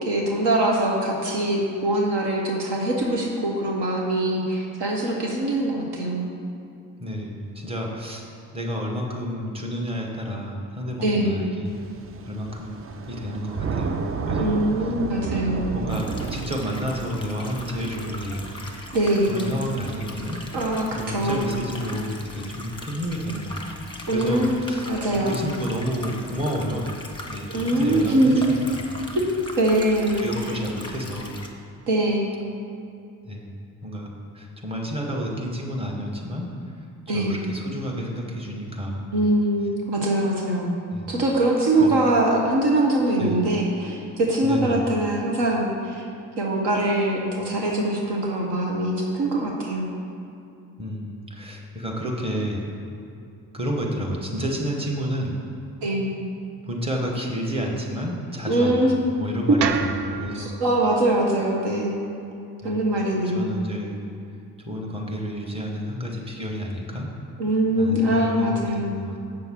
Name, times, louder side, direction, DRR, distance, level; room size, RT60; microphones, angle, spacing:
voice 1, 0.0-6.3 11.0-11.3 14.4-15.7 18.9-19.3 20.5-21.5 24.1-25.4 27.5-28.3 29.1-29.2 29.6-30.2 31.9-32.3 37.1-37.3 39.1-40.7 41.1-46.0 46.4-49.9 55.8-56.1 58.5-59.0 60.3-62.0 62.6-63.5 67.4-68.9, right 1 dB, 55° right, -1 dB, 1.2 m, -23 dB
voice 2, 7.0-8.3 8.5-11.7 12.2-14.9 15.7-18.5 19.2-20.4 20.9-23.6 24.1-26.9 27.3-27.5 27.7-28.9 30.2-31.4 33.2-33.5 33.8-36.5 37.1-39.1 40.9-41.1 41.8-42.0 43.2-43.4 44.4-44.9 50.8-52.6 53.5-55.4 56.6-58.9 59.2-60.5 62.6-62.8 63.2-64.0 64.6-67.2 67.7-68.6 68.9-69.2, equal, 10° right, -1 dB, 1.5 m, -30 dB
Thunder / Rain, 11.7-21.6, right 5 dB, 30° right, 0.5 m, -33 dB
sound 1, 15.9-31.5, left 1 dB, 10° left, 1.1 m, -39 dB
sound 2, 59.6-63.8, right 6 dB, 85° right, 0.6 m, -33 dB
7.3 x 6.4 x 4.5 m, 2.6 s
figure-of-eight pair, 45°, 50 cm